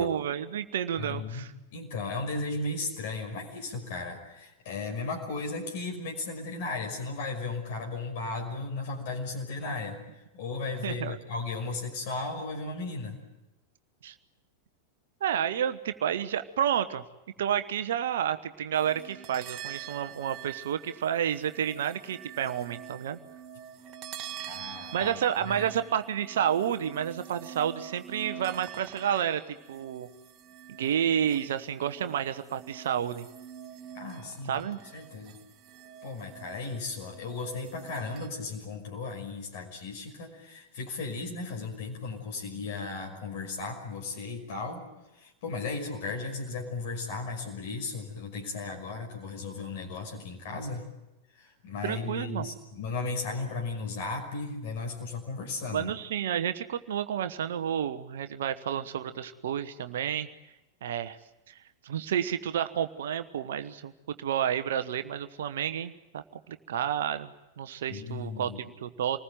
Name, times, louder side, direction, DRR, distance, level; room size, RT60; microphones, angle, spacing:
voice 1, 0.0-1.5 10.8-11.2 14.0-14.1 15.2-17.0 17.4-23.2 24.9-30.1 30.7-33.3 34.5-34.8 51.8-52.5 55.7-60.3 60.8-61.2 61.5-61.6 61.8-63.9 64.2-67.3 67.6-69.2, right 9 dB, 60° right, 10 dB, 1.1 m, -30 dB
voice 2, 1.0-1.4 1.7-10.0 10.3-13.2 24.5-25.2 25.5-25.7 33.9-34.5 34.9-35.4 36.0-44.8 45.2-50.9 51.4-55.9 67.9-68.6, left 3 dB, 55° left, 1 dB, 5.7 m, -35 dB
sound 1, 18.7-38.3, right 9 dB, 35° right, 1.8 m, -45 dB
27.5 x 20.0 x 9.2 m, 0.99 s
figure-of-eight pair, 90°, 0 cm